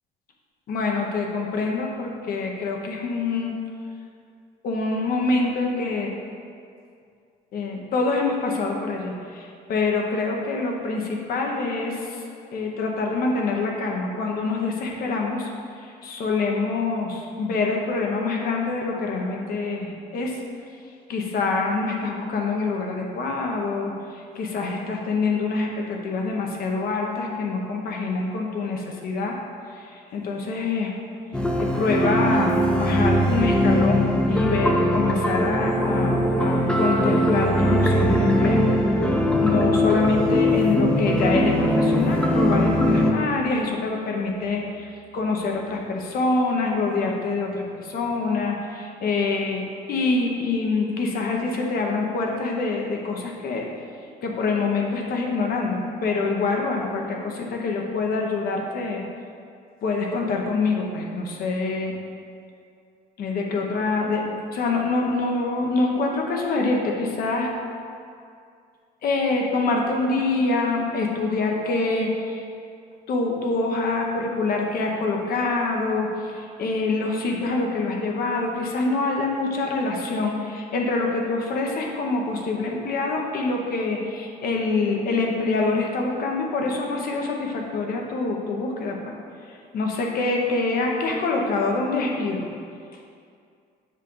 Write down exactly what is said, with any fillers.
Bueno, te comprendo porque creo que es un, un momento en que eh, todos hemos pasado por allí, pero creo que lo principal es eh, tratar de mantener la calma. Cuando nos desesperamos, solemos ver el problema más grande de lo que realmente es. Quizás no estás buscando en el lugar adecuado, quizás estás teniendo unas expectativas demasiado altas que no compaginan con tu necesidad. Entonces, eh, prueba bajar un escalón y ve- empezar a, a contemplar tus opciones de empleo, no solamente en lo que ya eres profesional, probar en otras áreas, eso te va a permite conocer otras personas, rodearte de otras personas, eh, y, y quizás allí se te abran puertas de, de cosas que, que por el momento estás ignorando, pero igual, bueno, cualquier cosita que yo pueda ayudarte puedes contar conmigo, pues no sé eh, de qué otra, de- o sea, no, no, no, no encuentro que sugerirte, quizás eh, tomarte un día, estudiar qué, tu, tu hoja curricular que has colocado, eh, los sitios a los que lo has llevado, quizás no haya mucha relación entre lo que tú ofreces como posible empleado y lo que el, el empleador está buscando y por eso no ha sido satisfactoria tu, tu búsqueda, pues. No sé qué, qué, a qué has colocado, dónde has ido.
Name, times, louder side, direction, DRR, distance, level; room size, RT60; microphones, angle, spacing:
voice 1, 0.7-3.6 4.6-6.1 7.5-12.2 12.5-15.5 15.8-20.4 21.1-29.3 29.7-30.9 31.6-38.7 39.4-53.7 54.2-59.0 59.8-61.9 63.2-67.5 69.0-72.4 73.1-89.1 89.5-92.5, left 3 dB, 60° left, 0 dB, 0.9 m, -25 dB
sound 1, 31.3-43.1, equal, 5° left, 0.5 m, -21 dB
7.2 x 2.5 x 5.4 m, 2.3 s
cardioid pair, 110°, 17 cm